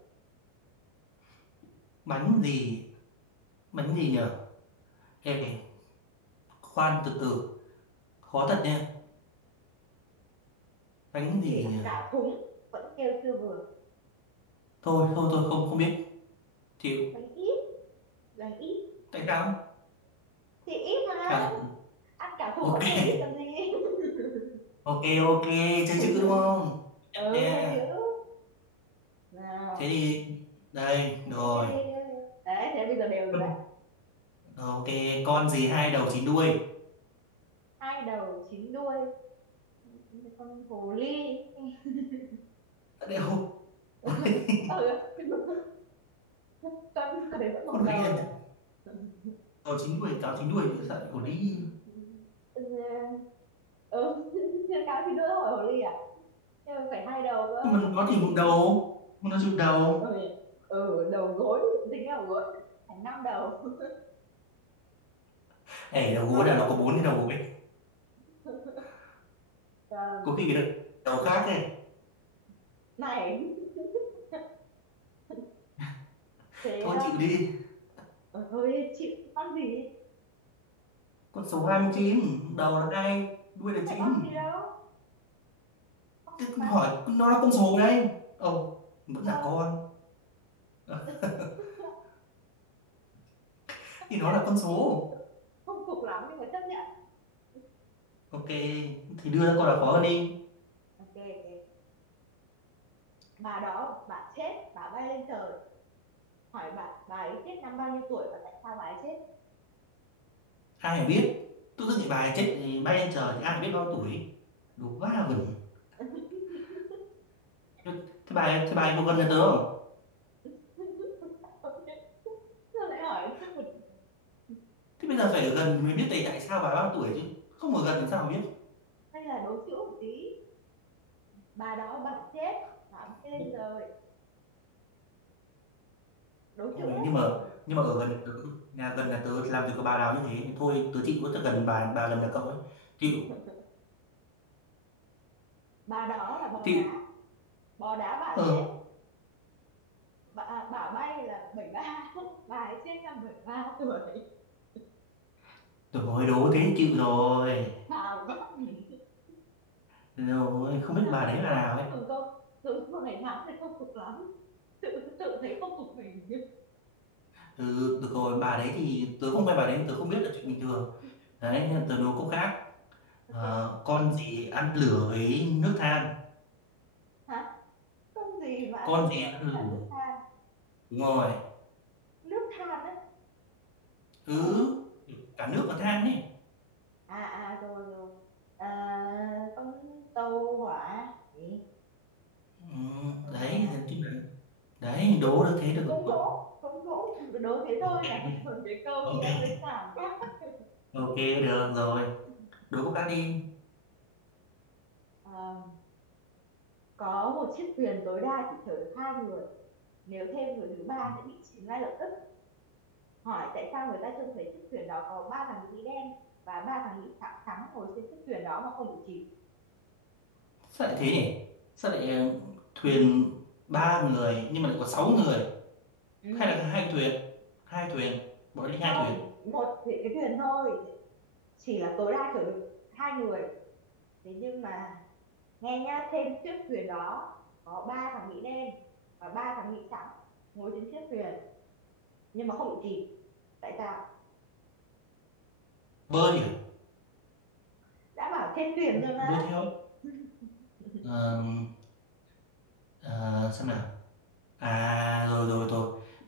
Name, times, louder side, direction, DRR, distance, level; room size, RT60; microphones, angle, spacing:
voice 1, 2.1-2.8 3.7-4.3 5.2-5.6 6.7-7.4 8.3-8.8 11.1-11.9 14.8-15.9 16.8-17.0 19.1-19.5 21.3-21.5 22.6-23.1 24.9-26.7 27.3-27.8 29.8-30.4 30.7-31.7 33.4-33.5 34.6-36.6 43.0-43.4 44.1-44.6 47.7-48.2 49.6-51.7 57.6-58.8 59.2-60.0 65.7-67.4 70.2-70.6 71.0-71.7 75.8-75.9 76.5-77.4 81.3-83.3 83.6-84.3 86.4-88.1 88.4-88.7 89.1-89.8 90.9-91.3 93.7-95.0 98.3-99.0 99.2-100.3 110.8-111.3 111.8-114.2 114.8-115.5 117.8-118.0 118.3-119.6 125.0-127.3 127.6-128.5 136.8-137.3 137.7-142.6 143.0-143.3 146.6-146.8 148.4-148.6 155.4-155.5 155.9-157.7 160.2-161.8 167.4-170.8 171.4-172.5 173.3-176.1 178.8-179.8 180.9-181.4 184.3-184.8 185.1-186.2 192.6-194.2 194.8-195.9 197.8-198.3 199.0-199.4 200.9-202.1 202.7-203.4 220.8-221.3 221.8-222.4 222.8-223.4 223.7-225.4 226.4-227.1 227.7-228.2 228.5-229.1 246.1-246.5 249.2-249.6 251.0-251.7 253.0-253.9 254.6-255.9, left 2 dB, 50° left, -1 dB, 3.5 m, -27 dB
voice 2, 11.2-12.4 12.7-13.6 17.1-17.7 18.4-18.8 20.7-21.6 22.2-24.6 26.0-26.4 27.1-28.2 29.3-29.9 31.3-33.6 37.8-39.1 39.9-42.4 44.0-44.4 44.7-45.5 46.6-48.3 48.9-49.3 50.2-50.3 50.8-52.3 52.6-53.2 53.9-55.9 56.7-57.8 58.4-58.5 60.0-60.3 60.7-62.5 62.9-63.9 66.1-67.2 68.4-68.8 69.9-70.4 73.0-74.0 74.3-74.4 75.3-75.4 76.6-77.3 78.3-79.1 79.4-79.9 81.7-82.0 83.9-84.7 86.6-86.7 89.2-89.5 91.0-91.2 91.8-91.9 94.2-94.4 95.7-96.9 101.2-101.6 103.4-105.6 106.5-109.2 113.3-113.6 113.9-114.0 116.0-116.8 120.4-121.1 121.4-122.0 122.3-122.4 122.7-123.7 124.5-124.6 129.1-130.3 131.6-132.6 132.9-133.9 136.6-137.1 137.3-137.5 142.2-142.3 145.9-147.0 147.8-148.7 150.3-154.2 157.9-158.8 160.6-160.7 161.0-161.2 161.5-161.6 161.9-162.3 162.6-164.2 164.8-166.5 168.4-168.5 171.7-171.8 173.4-173.6 177.3-177.5 178.2-180.2 182.2-183.0 184.3-184.7 185.4-185.9 187.1-188.1 188.6-191.6 193.1-193.8 195.2-195.4 195.9-196.3 196.6-200.1 200.4-200.5 205.2-205.8 207.0-209.5 210.1-212.1 213.3-216.1 216.5-219.2 222.8-223.2 226.2-226.6 228.8-230.8 231.6-232.6 232.9-233.5 234.2-235.0 235.6-237.3 237.7-238.7 239.2-240.1 240.6-241.4 242.3-243.0 243.6-244.0 248.2-249.5 250.0-250.5 250.8-251.1 255.5-255.7, right 3 dB, 65° right, 1 dB, 2.3 m, -34 dB
12.5 x 8.2 x 6.6 m, 0.71 s
omnidirectional pair, 5.4 m